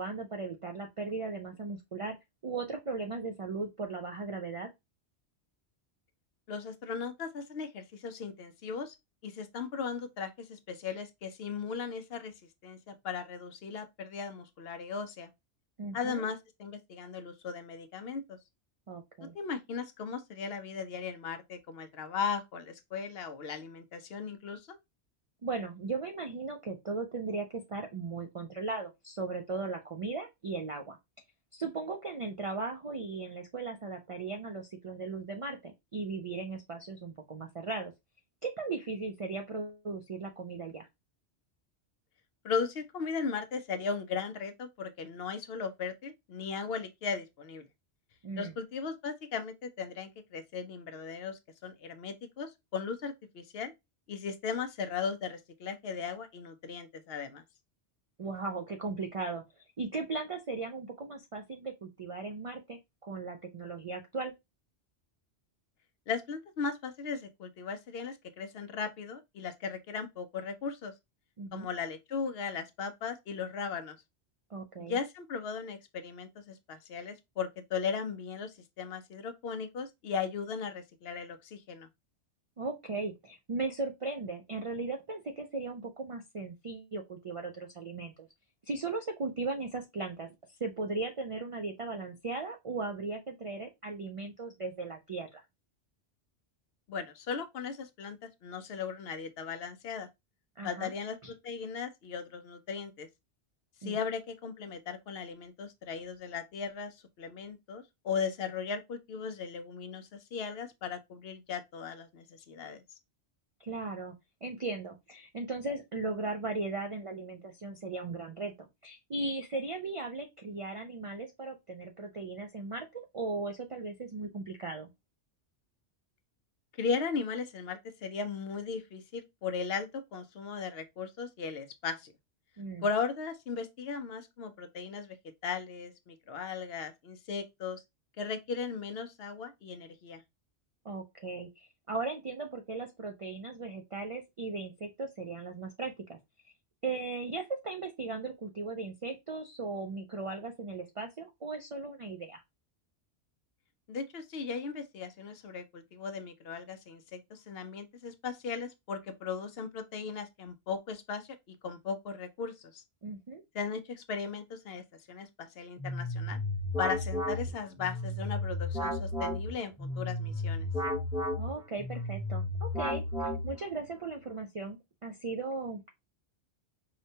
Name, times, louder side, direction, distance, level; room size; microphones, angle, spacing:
voice 1, 0.0-2.2 2.4-4.7 15.8-16.3 18.9-19.3 25.4-31.0 31.5-37.9 38.4-40.9 48.2-48.5 58.2-59.4 59.8-64.3 71.4-71.7 74.5-75.0 82.6-88.3 88.7-95.4 100.6-100.9 101.2-101.3 103.8-104.0 113.6-114.1 114.4-124.9 132.6-132.8 140.8-146.2 146.8-152.4 163.0-163.4 171.4-176.0, right 3 dB, 55° right, 0.3 m, -37 dB
voice 2, 6.5-9.0 9.2-12.3 12.6-15.3 15.9-18.4 19.2-24.8 42.4-47.7 48.4-53.7 54.1-57.4 66.1-70.9 71.5-74.0 74.8-81.9 96.9-100.1 100.6-103.1 103.8-112.8 126.8-132.1 132.8-135.2 135.4-137.8 138.2-140.2 153.9-162.8 163.5-166.4 166.8-170.7, left 5 dB, 65° left, 0.8 m, -37 dB
sound 1, 165.8-173.8, left 1 dB, 5° right, 0.7 m, -33 dB
4.9 x 2.1 x 2.7 m
omnidirectional pair, 1.2 m